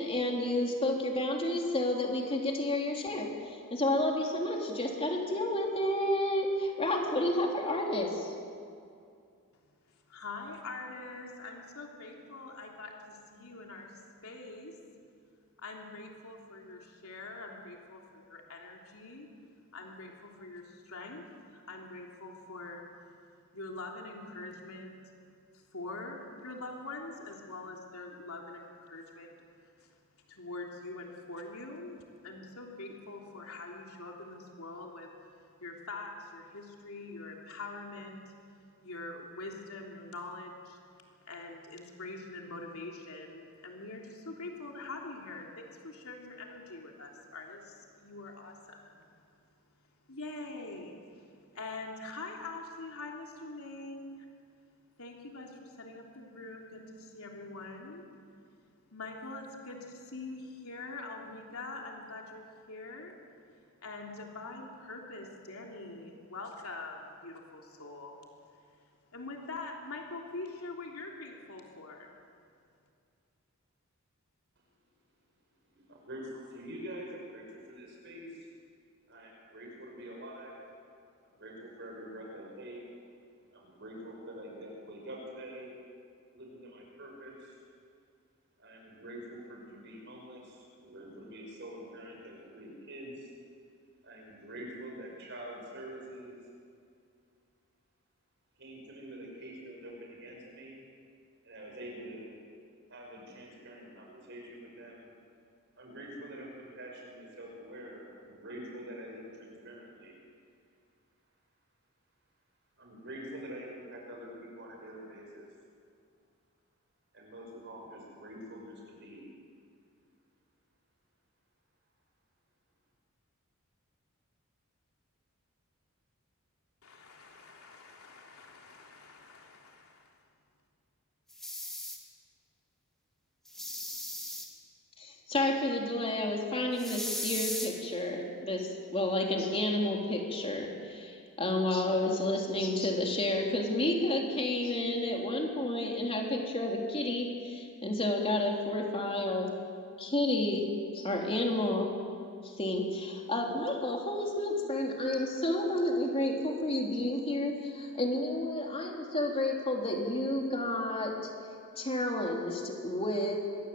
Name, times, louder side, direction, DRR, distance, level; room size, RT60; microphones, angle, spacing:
voice 1, 0.0-8.3 135.0-149.5 150.0-151.9 152.4-161.1 161.8-163.5, left 1 dB, 25° left, 0 dB, 3.7 m, -31 dB
voice 2, 10.1-14.8 15.6-19.3 19.7-21.3 21.5-22.8 23.5-25.0 25.5-29.3 29.8-29.9 30.3-35.1 35.6-38.2 38.8-40.8 41.2-49.1 50.1-51.0 51.5-54.3 55.0-58.1 58.9-63.1 63.8-68.3 69.1-72.2 126.8-130.2, left 3 dB, 75° left, 0 dB, 3.4 m, -44 dB
voice 3, 75.7-78.5 79.1-80.6 81.2-82.8 83.5-85.8 86.3-87.5 88.6-93.3 94.0-96.4 98.6-100.8 101.4-102.3 102.9-105.1 105.8-110.1 112.8-115.5 117.1-119.3, right 1 dB, 55° right, -1 dB, 5.8 m, -46 dB
sound 1, 131.3-132.0 133.5-134.5 136.8-137.7, left 1 dB, ahead, 2.8 m, -37 dB
26.5 x 22.0 x 8.0 m, 2.4 s
head